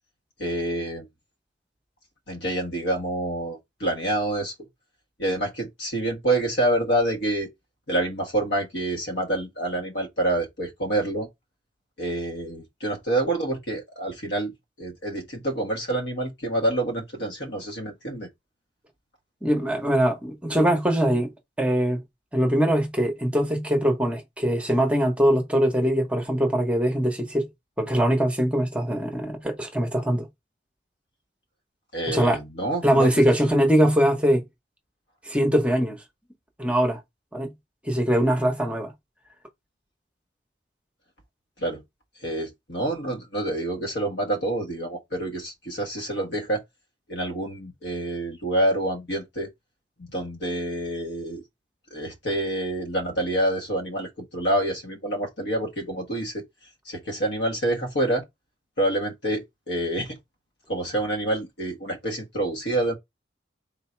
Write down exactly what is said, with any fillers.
eh, que hayan, digamos, planeado eso. Y además que si bien puede que sea verdad de que de la misma forma que se mata al, al animal para después comerlo, eh, yo no estoy de acuerdo porque al final es, es distinto comerse al animal que matarlo por entretención, no sé si me entiende. Y, me- Bueno, son varias cosas ahí. Eh, lo primero es que, entonces, ¿qué propones? ¿Que se maten a todos los toros de Lidia, por ejemplo, para que dejen de existir? Porque es la única opción que me estás, eh, es que me estás dando. O sea, Eh, la, no, la no, modificación genética fue hace cientos de años, no ahora, ¿vale? Y se creó una raza nueva. claro. Eh, no, no, no te digo que se los mata a todos, digamos, pero que s- quizás sí se los deja en algún eh, lugar o ambiente donde esté la natalidad de esos animales controlada y asimismo la mortalidad, porque como tú dices, si es que ese animal se deja fuera, probablemente, eh, como sea un animal, eh, una especie introducida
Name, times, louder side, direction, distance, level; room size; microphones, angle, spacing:
voice 1, 0.4-1.1 2.3-4.5 5.2-7.5 7.9-11.3 12.0-18.3 31.9-33.2 41.6-41.8 42.2-46.6 47.1-49.5 50.1-51.4 51.9-56.4 56.8-58.2 58.8-60.2 60.7-62.9, right 1 dB, 70° left, 1.5 m, -27 dB
voice 2, 19.4-21.3 21.6-22.0 22.3-27.5 27.8-30.3 32.1-32.4 32.8-34.4 35.2-36.0 36.6-37.0 37.3-37.5 37.8-38.9, equal, 5° right, 0.9 m, -22 dB
3.8 x 2.7 x 4.4 m
head